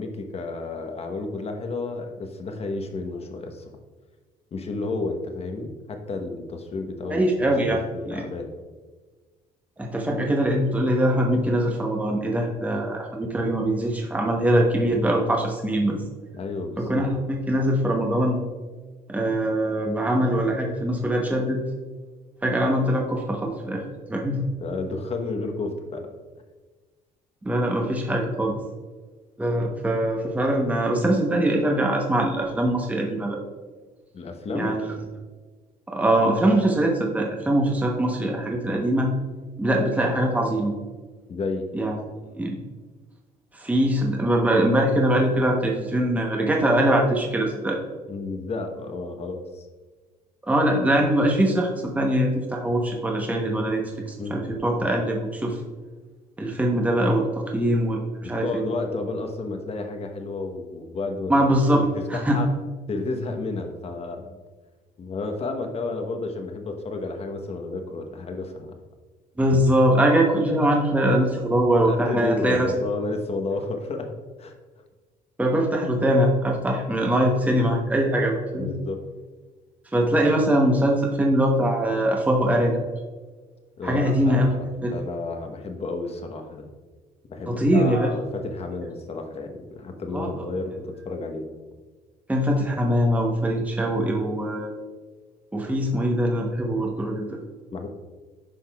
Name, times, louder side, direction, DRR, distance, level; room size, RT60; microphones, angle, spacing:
voice 1, 0.0-3.7 4.5-8.5 16.3-16.9 24.6-26.1 34.1-34.7 41.3-41.6 48.1-49.7 54.2-54.4 58.2-61.3 61.7-62.5 62.9-64.4 65.0-68.8 71.8-74.5 78.6-79.0 83.8-86.7 87.3-91.5 97.7-97.9, left 3 dB, 40° left, 5 dB, 1.0 m, -31 dB
voice 2, 7.1-7.8 8.1-8.2 9.8-16.0 16.8-18.4 19.1-21.6 22.4-23.8 24.1-24.4 27.4-28.5 29.4-33.4 34.5-34.9 35.9-39.1 39.6-40.7 41.7-42.0 42.4-42.6 43.5-47.8 50.5-55.6 56.4-58.6 61.3-61.8 62.1-62.4 69.4-72.7 75.4-78.7 79.9-82.8 83.8-84.5 84.8-84.9 87.5-88.1 90.1-90.3 92.3-94.7 95.5-97.4, right 1 dB, 10° right, 0 dB, 0.9 m, -22 dB
10.0 x 5.7 x 2.3 m, 1.4 s
cardioid pair, 105°, 16 cm